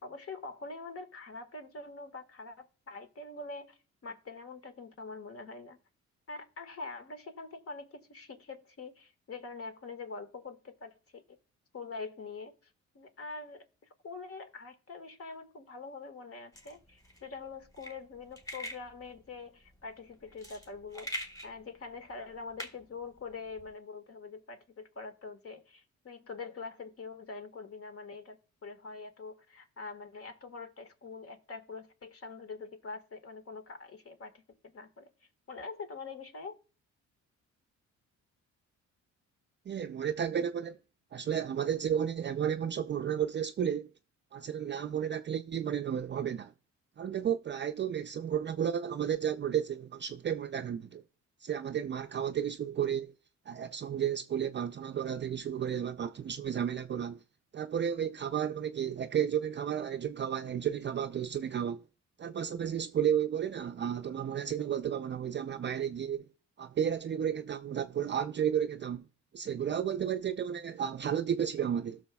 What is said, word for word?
অবশ্যই কখনোই আমাদের খারাপের জন্য বা খারাপ টাইটেল বলে মারতেন এমনটা কিন্তু আমার মনে হয় না। আ- আর হ্যাঁ, আমরা সেখান থেকে অনেক কিছু শিখেছি, যে কারণে এখন এই যে গল্প করতে পারছি স্কুল লাইফ নিয়ে। আর স্কুলের আরেকটা বিষয় আমার খুব ভালোভাবে মনে আছে, যেটা হলো স্কুলের বিভিন্ন প্রোগ্রামের যে পার্টিসিপেটের ব্যাপারগুলো, আহ, যেখানে স্যারেরা আমাদেরকে জোর করে মানে বলতে হবে যে পার্টিসিপেট করাতো, যে তুই তোদের ক্লাসের কেউ জয়েন করবি না, মানে এটা করে হয় এত আহ, মানে এত বড় একটা স্কুল, একটা পুরো সেকশন ধরে যদি ক্লাসে মানে কোনো কা- ইসে পার্টিসিপেট না করে। মনে আছে তোমার এই বিষয়ে? হ্যাঁ, মনে থাকবে না মানে? আসলে আমাদের জীবনে এমন এমন সব ঘটনা ঘটেছে স্কুলে, আর সেটা না মনে রাখলেই মানে ন- হবে না। কারণ দেখো, প্রায় তো ম্যাক্সিমাম ঘটনাগুলো আমাদের যা ঘটেছে আমার সবটাই মনে রাখার মতো। সে আমাদের মার খাওয়া থেকে শুরু করে, আহ, একসঙ্গে স্কুলে প্রার্থনা করা থেকে শুরু করে, আবার প্রার্থনার সময় ঝামেলা করা, তারপরে ওই খাবার মানে কি এক একজনের খাবার আরেকজন খাওয়া, একজনের খাবার দশ জনে খাওয়া। তার পাশাপাশি স্কুলে ওই বলে না, আহ তোমার মনে আছে কিনা বলতে পারবো না, ওই যে আমরা বাইরে গিয়ে আহ, পেয়ারা চুরি করে খেতাম, তারপর আম চুরি করে খেতাম। সেগুলাও বলতে পারি যে একটা মানে আহ, ভালো দিকও ছিল আমাদের।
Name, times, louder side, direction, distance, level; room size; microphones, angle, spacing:
voice 1, 0.0-5.8 6.3-11.4 11.7-13.7 14.0-21.1 21.4-35.1 35.5-36.6, left 4 dB, 50° left, 1.7 m, -44 dB
sound 1, 16.5-23.7, equal, 10° left, 2.3 m, -45 dB
voice 2, 39.7-40.8 41.1-43.9 44.3-46.5 47.0-51.0 51.4-53.1 53.5-57.2 57.5-61.8 62.2-66.3 66.6-69.1 69.3-72.0, right 9 dB, 40° right, 0.5 m, -32 dB
16.5 x 6.4 x 2.3 m
cardioid pair, 90°, 30 cm